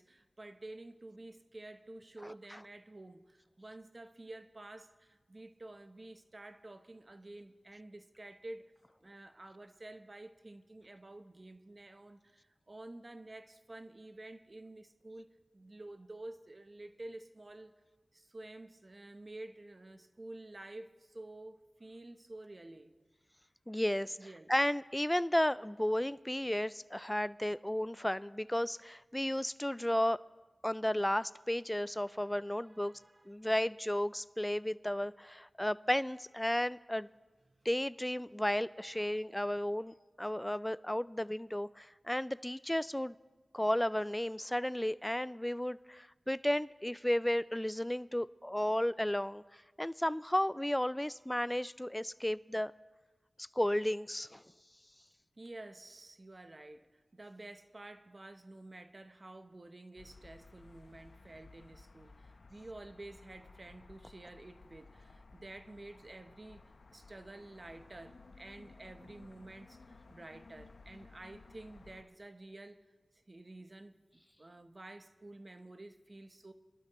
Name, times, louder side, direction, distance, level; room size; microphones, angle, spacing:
voice 1, 0.0-8.7 9.0-17.7 18.1-23.0 24.2-24.5 32.1-33.3 37.5-37.7 38.9-39.2 55.4-66.6 66.9-72.8 73.1-76.5, right 2 dB, 45° right, 0.8 m, -50 dB
voice 2, 2.2-2.6 23.7-24.2 24.5-30.2 30.6-32.9 33.3-37.1 37.7-43.1 43.5-49.4 49.8-52.7 53.4-54.4, left 1 dB, 15° left, 0.3 m, -33 dB
sound 1, 60.0-72.0, left 3 dB, 75° left, 0.8 m, -57 dB
24.5 x 12.0 x 3.0 m
cardioid pair, 40°, 0 cm